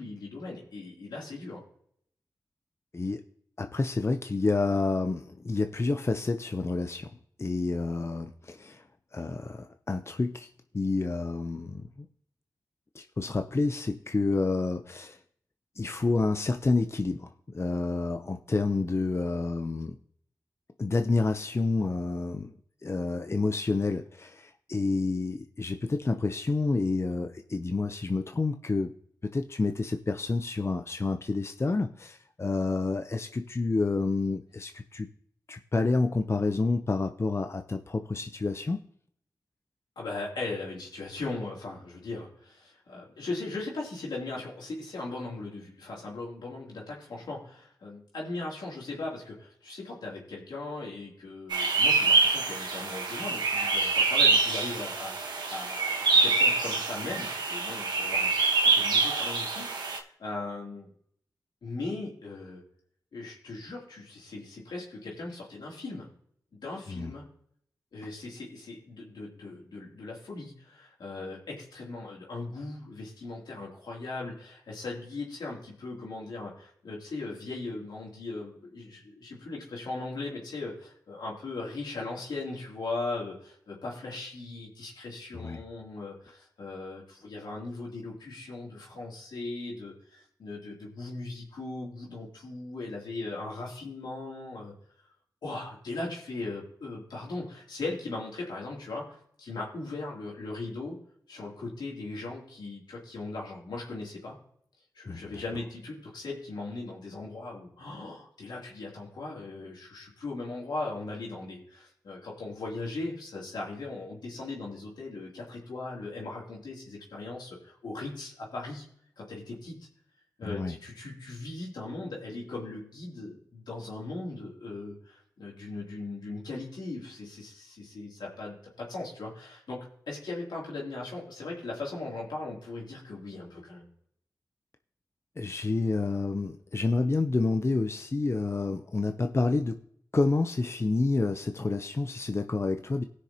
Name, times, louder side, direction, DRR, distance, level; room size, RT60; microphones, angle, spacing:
voice 1, 0.0-1.6 40.0-58.3 58.6-60.9 61.6-62.6 63.1-66.1 66.6-67.3 67.9-94.7 95.4-101.0 101.3-104.4 104.9-118.8 119.2-119.8 120.4-133.9, left 3 dB, 85° left, -3 dB, 3.0 m, -38 dB
voice 2, 3.6-7.1 7.4-8.8 9.1-10.5 10.7-12.1 12.9-15.2 15.8-20.0 20.8-22.5 22.8-28.9 29.2-35.1 35.5-38.8 66.9-67.1 85.3-85.6 105.1-105.4 120.4-120.7 135.4-139.8 140.1-143.0, left 3 dB, 40° left, 7 dB, 0.7 m, -29 dB
sound 1, 51.5-60.0, right 3 dB, 85° right, 1.2 m, -25 dB
18.5 x 6.4 x 2.9 m, 0.66 s
cardioid pair, 45°, 7 cm